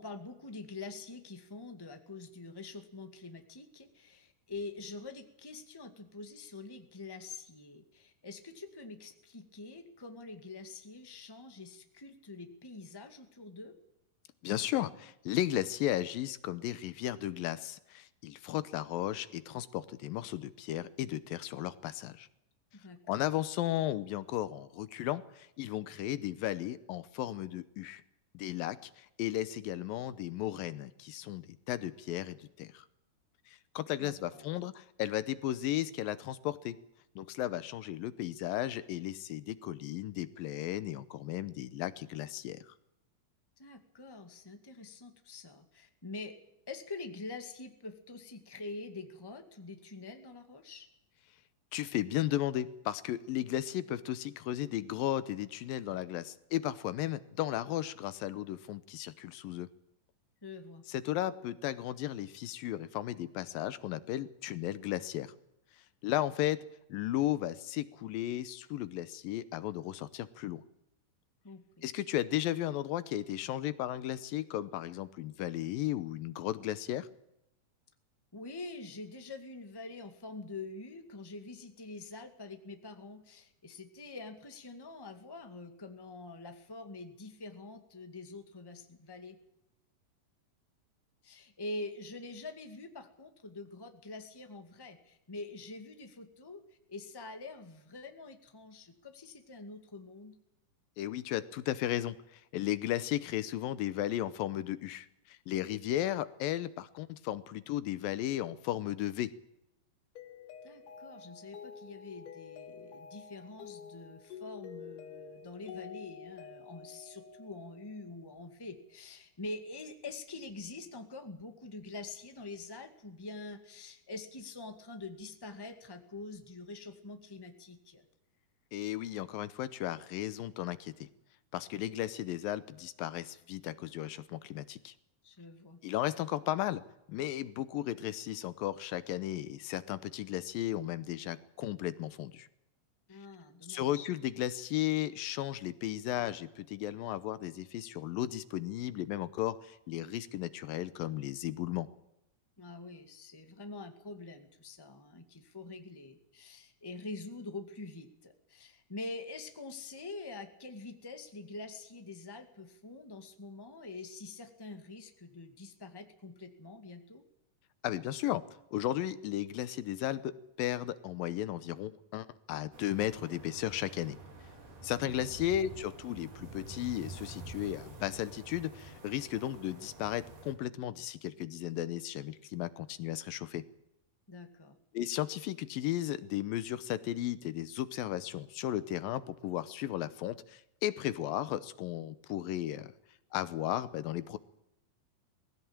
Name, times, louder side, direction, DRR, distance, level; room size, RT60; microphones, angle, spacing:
voice 1, 0.0-13.7 22.7-23.4 34.0-34.5 43.6-46.4 46.7-50.9 60.4-60.8 71.4-71.8 78.3-89.4 91.2-96.6 96.9-100.4 110.6-128.0 135.2-135.8 143.1-144.1 152.6-167.2 175.0-175.3 184.3-184.8, left 3 dB, 10° left, 6 dB, 1.2 m, -45 dB
voice 2, 14.4-22.3 23.1-28.0 28.3-32.9 33.5-36.8 37.2-42.6 51.7-59.7 60.9-65.3 66.0-66.6 66.9-70.6 71.8-77.1 101.0-102.2 102.5-109.3 128.7-131.1 131.5-134.9 135.8-136.8 137.1-142.5 143.7-151.9 167.8-168.4 168.7-174.2 174.8-183.6 184.9-192.9 193.3-194.4, left 13 dB, 90° left, 15 dB, 2.7 m, -35 dB
Mallet percussion, 110.2-118.3, left 7 dB, 70° left, 2.8 m, -49 dB
sound 1, 172.7-180.5, right 3 dB, 65° right, 5.7 m, -49 dB
20.5 x 16.0 x 8.8 m, 0.86 s
omnidirectional pair, 3.9 m